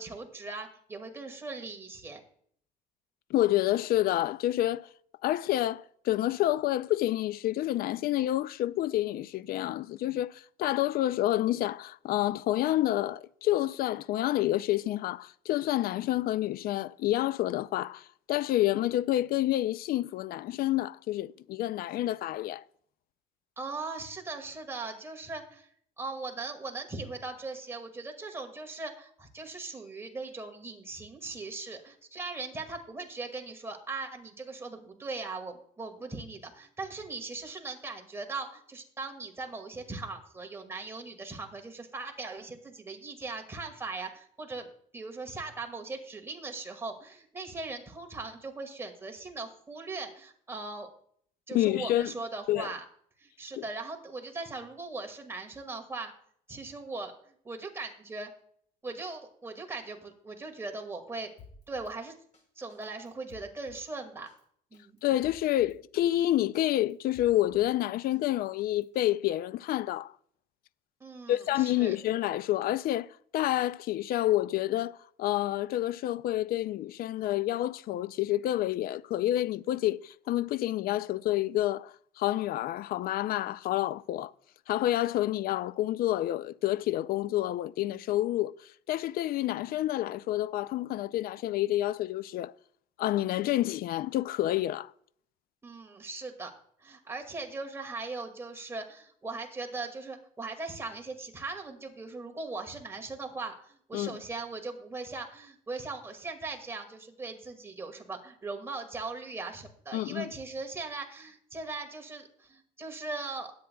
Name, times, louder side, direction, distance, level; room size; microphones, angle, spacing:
voice 1, 0.0-2.2 23.6-25.7 26.0-44.7 44.9-50.9 51.5-52.8 53.2-56.1 56.5-58.3 58.8-61.3 61.7-62.1 62.6-64.3 64.7-64.9 71.0-72.0 95.6-96.5 96.8-113.5, right 3 dB, 15° right, 2.0 m, -39 dB
voice 2, 3.3-4.9 5.2-22.6 51.5-52.1 52.5-52.7 53.5-53.6 65.0-70.1 71.3-84.3 84.7-92.5 93.0-94.9 103.9-104.2 109.9-110.3, left 14 dB, 60° left, 0.4 m, -29 dB
Drum kit, 61.4-61.9 62.3-62.4 62.7-63.9 64.3-64.4 64.7-65.8 66.2-66.3 66.5-67.7 68.1-69.0, left 5 dB, 45° left, 3.6 m, -55 dB
21.0 x 8.0 x 2.3 m
cardioid pair, 110°, 17 cm